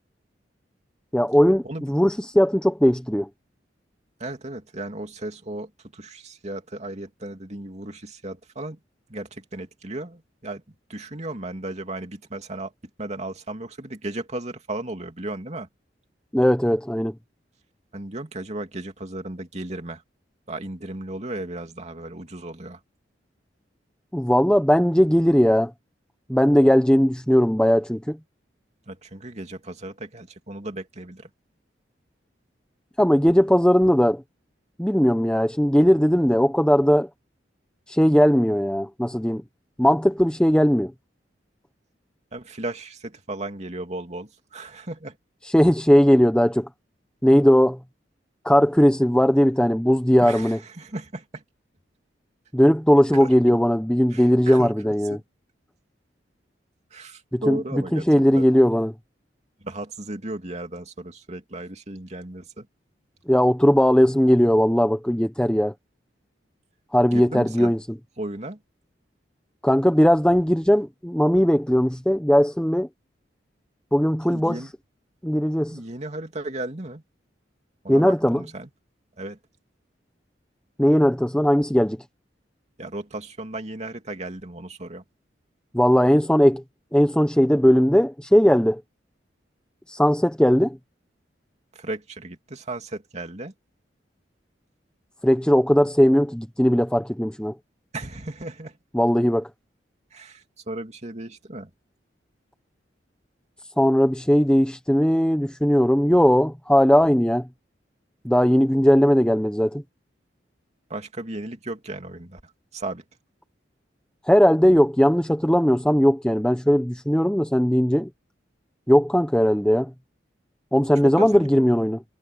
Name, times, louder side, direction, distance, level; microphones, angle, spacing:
voice 1, 1.1-3.3 16.3-17.1 24.1-25.7 26.3-28.2 33.0-34.2 34.8-37.1 37.9-39.4 39.8-40.9 45.5-46.7 47.2-47.8 48.4-50.6 52.5-55.2 57.3-57.6 57.9-58.9 63.3-65.7 66.9-67.8 69.6-72.9 73.9-74.6 75.2-75.7 77.9-78.4 80.8-82.0 85.7-86.6 86.9-88.8 89.9-90.8 95.2-97.5 98.9-99.5 103.8-107.5 108.2-109.8 114.3-118.1 118.9-119.9 120.7-122.0, equal, 5° left, 1.1 m, -18 dB
voice 2, 4.2-8.8 9.1-10.6 10.9-12.7 13.0-15.7 17.9-20.0 20.5-22.8 28.9-31.3 42.3-45.2 50.2-51.4 53.1-53.3 54.1-54.7 55.1-55.2 56.9-58.1 58.3-58.5 59.6-62.7 67.1-67.7 68.2-68.6 74.3-74.7 75.7-77.0 77.8-78.7 79.2-79.4 82.8-85.0 91.7-93.5 97.9-98.8 100.1-101.7 110.9-112.4 112.7-113.0 121.0-121.5, right 2 dB, 40° right, 2.8 m, -35 dB
head